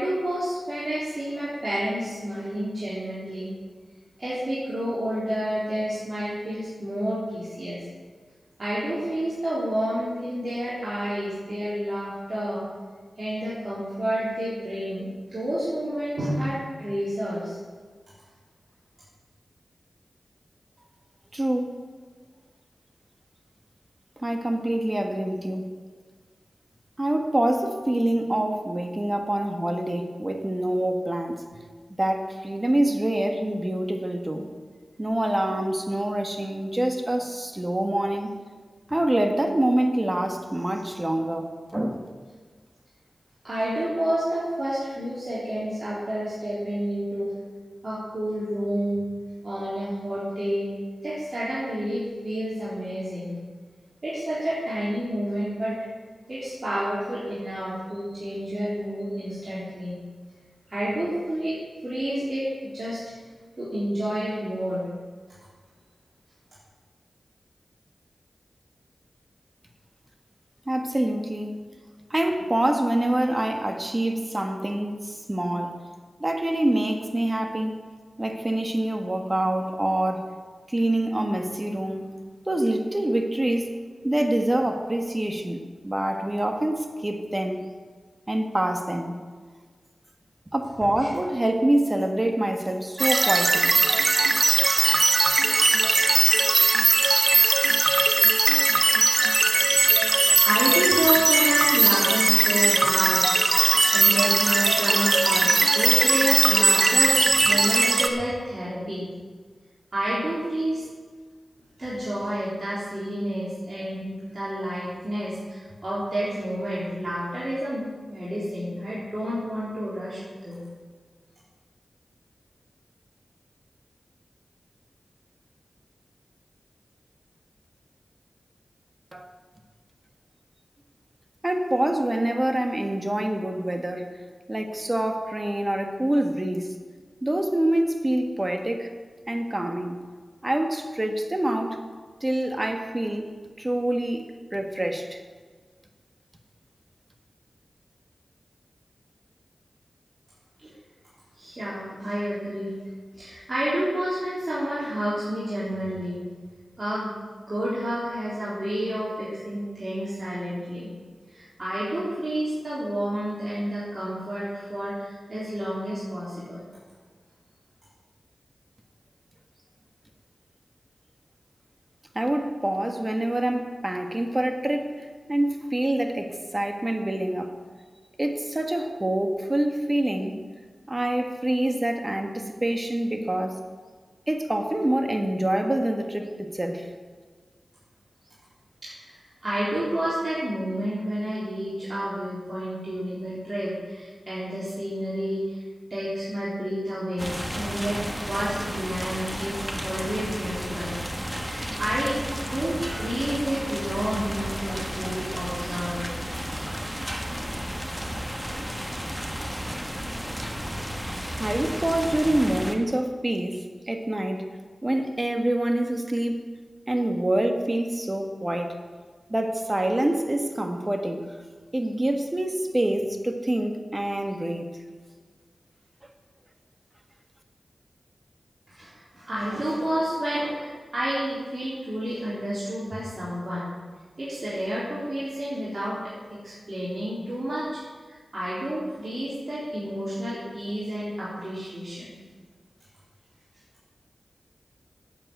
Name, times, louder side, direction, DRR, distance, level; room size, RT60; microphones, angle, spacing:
voice 1, 0.0-3.5 4.2-7.9 8.6-12.7 13.2-17.6 43.4-47.3 47.8-49.1 49.4-53.3 54.0-55.7 56.3-60.0 60.7-61.5 61.8-63.0 63.6-64.9 91.0-91.1 96.7-96.8 99.7-99.8 100.4-103.3 103.9-109.1 109.9-110.9 111.8-120.6 150.6-150.7 151.4-152.7 153.1-156.2 156.8-157.1 157.5-160.9 161.3-166.6 188.8-195.6 195.9-201.0 201.4-202.2 202.5-206.1 228.7-233.7 234.2-236.1 236.4-237.8 238.1-242.1, equal, 45° right, -10 dB, 3.9 m, -29 dB
voice 2, 21.3-21.7 24.2-25.7 27.0-31.5 32.0-34.5 35.0-38.3 38.9-42.0 70.7-71.6 72.1-75.7 76.2-77.8 78.2-80.3 80.7-82.1 82.5-83.7 84.0-87.6 88.3-89.2 90.5-93.7 129.1-129.3 131.4-134.0 134.5-136.7 137.2-138.9 139.3-140.0 140.4-141.8 142.2-143.3 143.6-145.2 172.1-177.5 178.2-180.4 180.9-183.6 184.3-186.9 211.4-214.5 214.8-216.4 216.9-218.7 219.3-221.3 221.7-224.7, right 1 dB, 30° right, 5 dB, 1.6 m, -26 dB
sound 1, 93.0-108.1, right 3 dB, 60° right, 0.9 m, -19 dB
sound 2, 197.2-212.7, equal, 10° right, 1.5 m, -33 dB
8.7 x 7.9 x 8.1 m, 1.5 s
cardioid pair, 45°, 0 cm